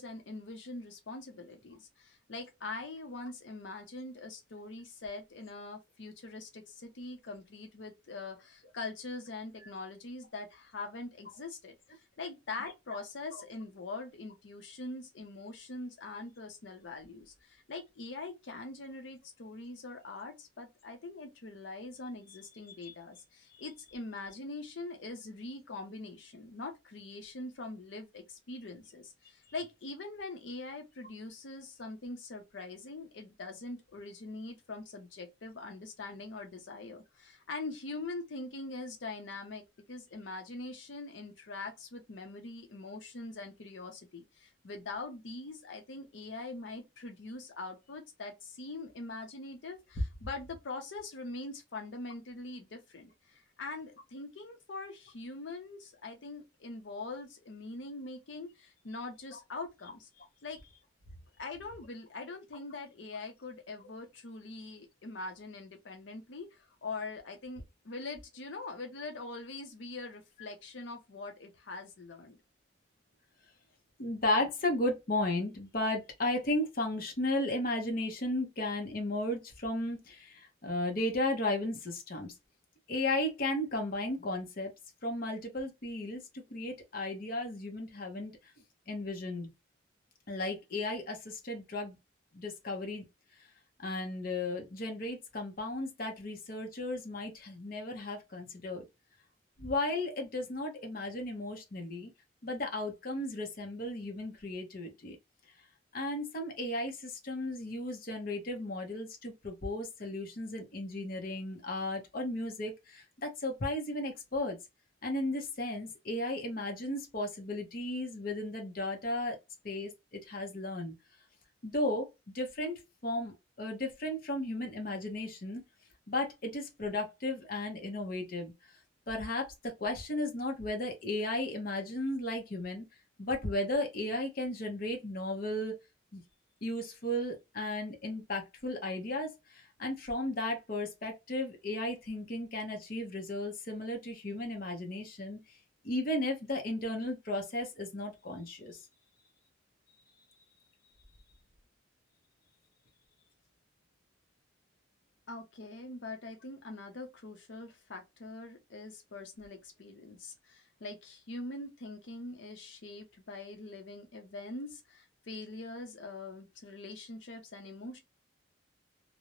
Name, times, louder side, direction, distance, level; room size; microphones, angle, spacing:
voice 1, 0.0-60.1 60.4-60.6 61.4-72.4 155.3-168.0, left 3 dB, 85° left, 0.6 m, -43 dB
voice 2, 74.0-82.3 82.9-84.7 85.0-88.3 88.9-89.5 90.3-92.0 92.3-93.0 93.8-98.8 99.6-102.1 102.4-105.2 105.9-114.6 115.0-119.4 119.6-120.9 121.6-122.1 122.3-123.3 123.6-125.6 126.1-128.5 129.1-129.5 129.8-132.8 133.2-135.7 136.1-136.2 136.6-139.3 139.8-145.4 145.8-148.8, left 1 dB, 50° left, 0.7 m, -35 dB
2.5 x 2.0 x 2.8 m
head